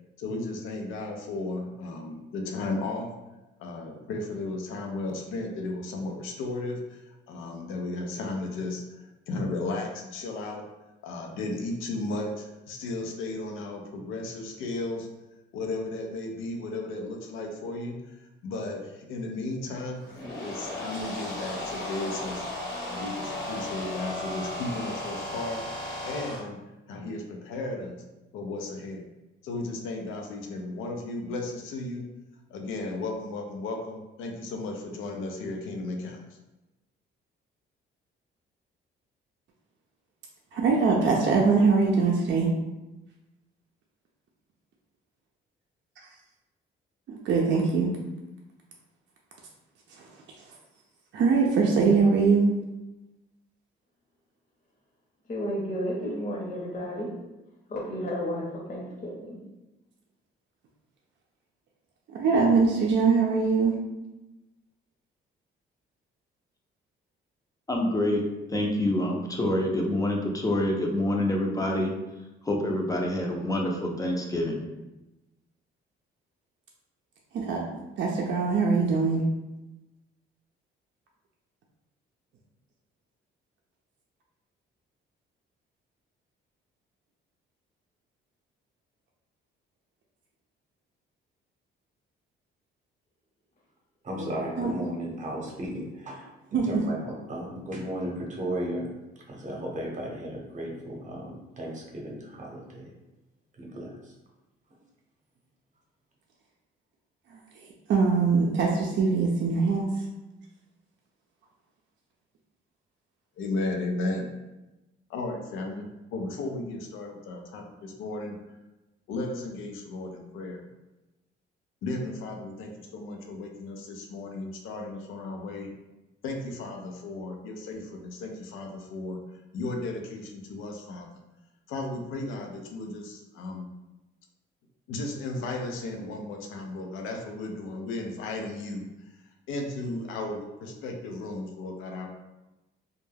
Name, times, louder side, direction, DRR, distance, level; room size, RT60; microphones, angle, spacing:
voice 1, 0.2-3.1 3.6-10.6 11.0-15.1 15.5-18.0 18.4-20.0 20.4-22.4 22.8-26.6 26.9-28.0 28.3-29.1 29.4-32.0 32.5-36.2 113.4-114.3 115.1-118.4 119.1-120.6 121.8-125.7 126.2-129.2 129.5-131.1 131.7-133.7 134.9-138.9 139.5-142.1, left 2 dB, 90° left, 2 dB, 0.4 m, -35 dB
sound 1, 20.0-26.4, left 1 dB, 65° left, 1.1 m, -35 dB
voice 2, 40.5-42.5 47.1-47.9 49.9-50.6 51.1-52.5 62.1-63.8 77.3-79.2 94.6-94.7 96.5-96.7 107.3-110.1, right 4 dB, 65° right, -2 dB, 0.5 m, -23 dB
voice 3, 55.3-57.1 57.7-59.4 94.1-94.4, equal, 40° left, -4 dB, 0.8 m, -32 dB
voice 4, 67.7-68.2 68.5-71.9 72.4-74.6, left 1 dB, 15° left, 0 dB, 0.5 m, -26 dB
voice 5, 94.0-96.3 96.7-98.9 99.3-102.9 103.6-104.1, right 1 dB, 40° right, -2 dB, 0.8 m, -35 dB
2.2 x 2.1 x 3.2 m, 1.0 s
cardioid pair, 90°, 20 cm